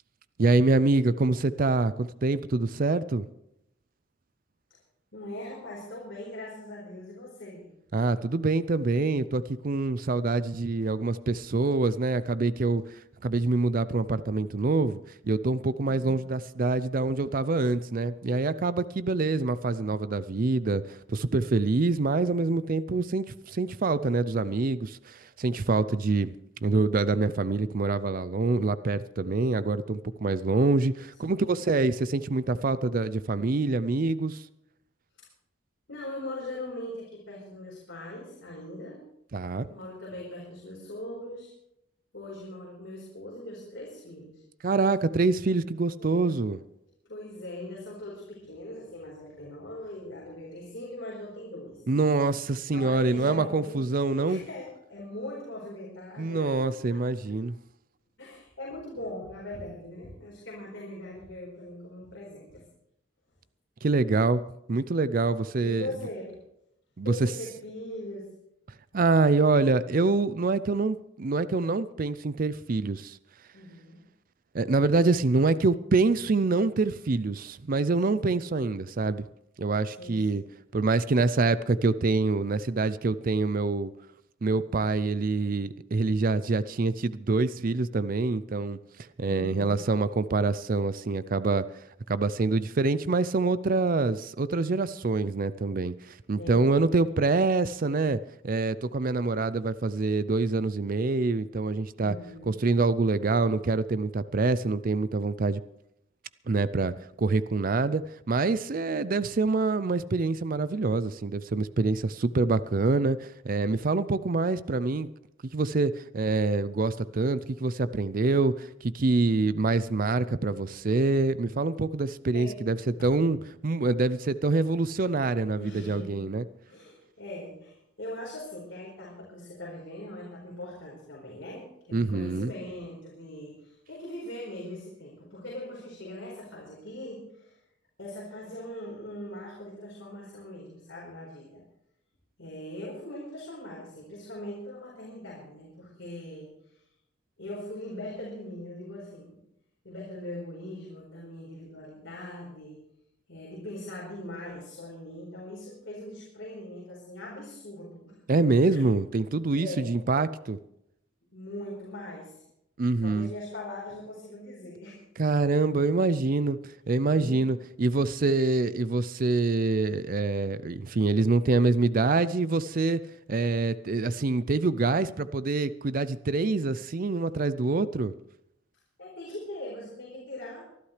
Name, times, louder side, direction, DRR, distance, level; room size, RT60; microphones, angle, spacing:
voice 1, 0.4-3.2 7.9-12.8 13.2-26.3 26.6-34.4 39.3-39.7 44.6-46.6 51.9-54.4 56.2-57.5 63.8-64.4 64.7-65.9 67.0-67.3 68.9-73.2 74.5-79.3 79.6-80.4 80.7-83.9 84.4-88.8 89.2-91.6 92.1-98.2 98.4-102.1 102.5-105.6 106.5-115.1 115.5-122.8 123.0-123.4 123.6-126.4 131.9-132.5 158.3-160.6 162.8-163.3 165.2-166.6 166.9-173.0 173.3-178.1, right 3 dB, 45° right, 16 dB, 0.5 m, -25 dB
voice 2, 5.1-7.7 15.8-16.2 31.2-31.6 35.2-35.3 35.9-39.0 39.7-41.5 42.1-44.4 46.0-46.4 47.0-51.8 52.7-53.8 54.0-57.0 58.2-62.6 65.6-66.3 67.0-68.3 73.5-74.0 78.1-78.3 80.0-80.4 89.2-89.8 96.4-97.1 102.0-102.5 122.3-122.6 123.3-123.5 125.6-126.2 126.7-137.6 138.0-141.6 142.4-146.8 147.4-149.4 149.8-152.9 153.3-158.2 158.7-158.8 159.5-160.0 161.3-162.4 163.0-165.0 167.1-167.4 179.0-180.6, left 1 dB, 70° left, -4 dB, 4.3 m, -41 dB
24.0 x 11.5 x 3.3 m, 0.80 s
head